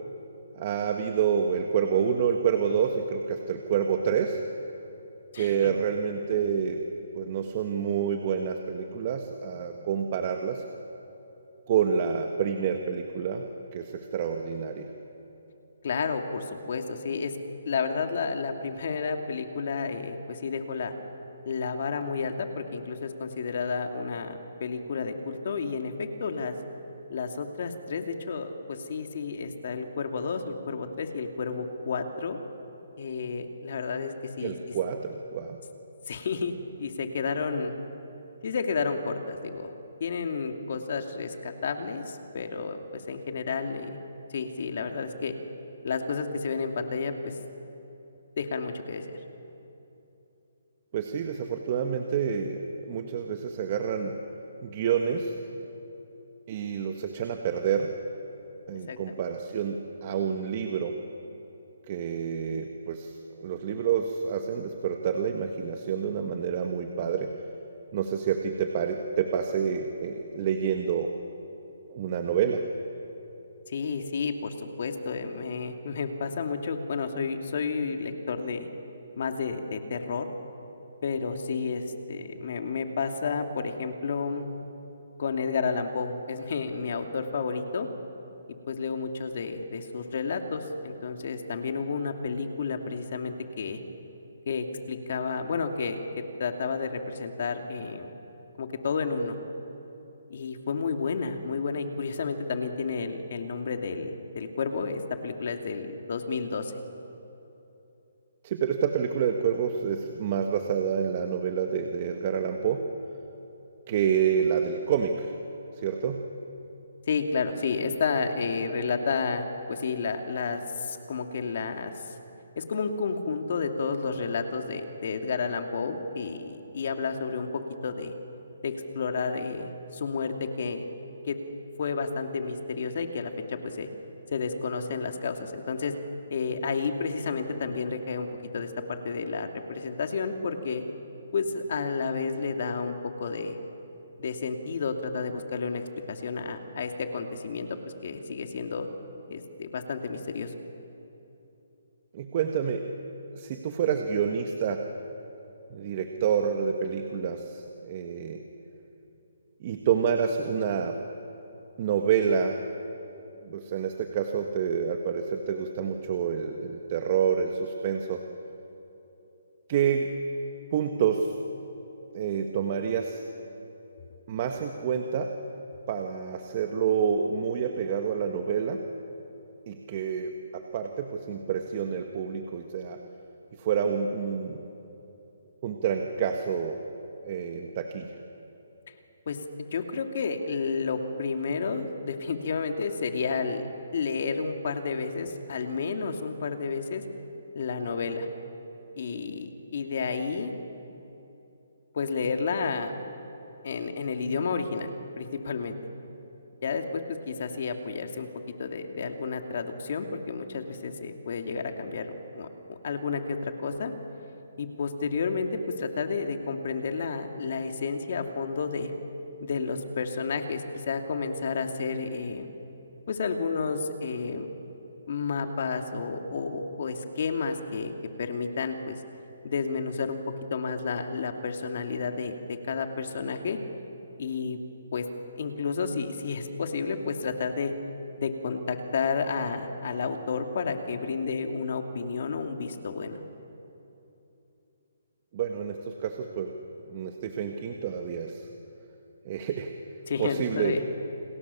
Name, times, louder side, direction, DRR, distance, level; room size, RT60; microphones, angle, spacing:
voice 1, 0.5-4.4 5.3-6.9 7.1-10.6 11.7-14.9 34.4-35.6 50.9-54.2 54.6-55.3 56.5-57.9 58.7-61.0 61.9-67.3 67.9-71.1 71.9-72.6 108.4-112.9 113.9-115.3 115.7-116.3 152.1-152.9 153.3-154.8 155.7-158.4 159.6-161.0 161.8-162.6 163.4-168.2 169.7-170.1 170.7-171.3 172.1-173.2 174.3-175.3 175.9-178.9 179.7-183.0 183.6-184.6 185.6-186.8 187.2-188.2 245.3-246.6 246.9-248.5 249.2-249.7 250.2-250.8, right 7 dB, 35° right, 4 dB, 1.6 m, -28 dB
voice 2, 5.3-5.7 15.8-17.4 17.6-20.9 21.5-26.6 27.1-32.4 33.0-34.6 36.1-37.7 38.4-39.7 40.0-44.0 44.3-45.3 45.8-47.3 48.4-49.1 58.9-59.2 73.7-78.7 79.2-80.3 81.0-84.4 85.2-87.9 88.7-93.8 94.5-96.0 96.4-98.1 98.6-99.4 100.3-106.7 117.1-121.9 122.6-128.1 128.6-130.8 131.2-131.4 131.8-133.9 134.3-135.9 136.3-138.3 138.5-140.8 141.3-143.6 144.2-148.9 149.3-150.5 189.3-189.4 189.7-193.6 193.9-197.0 197.5-198.3 198.9-200.5 201.9-202.9 203.6-204.9 205.2-205.7 206.6-208.3 208.6-213.9 214.6-215.5 215.8-218.9 219.4-222.5 223.1-224.5 225.1-227.9 228.2-229.0 229.4-230.2 230.5-233.6 234.2-234.6 234.9-235.1 235.4-237.7 238.2-243.2 250.1-250.8, left 5 dB, 55° left, 5 dB, 2.7 m, -31 dB
29.5 x 26.5 x 7.2 m, 3.0 s
hypercardioid pair, 160°, 0 cm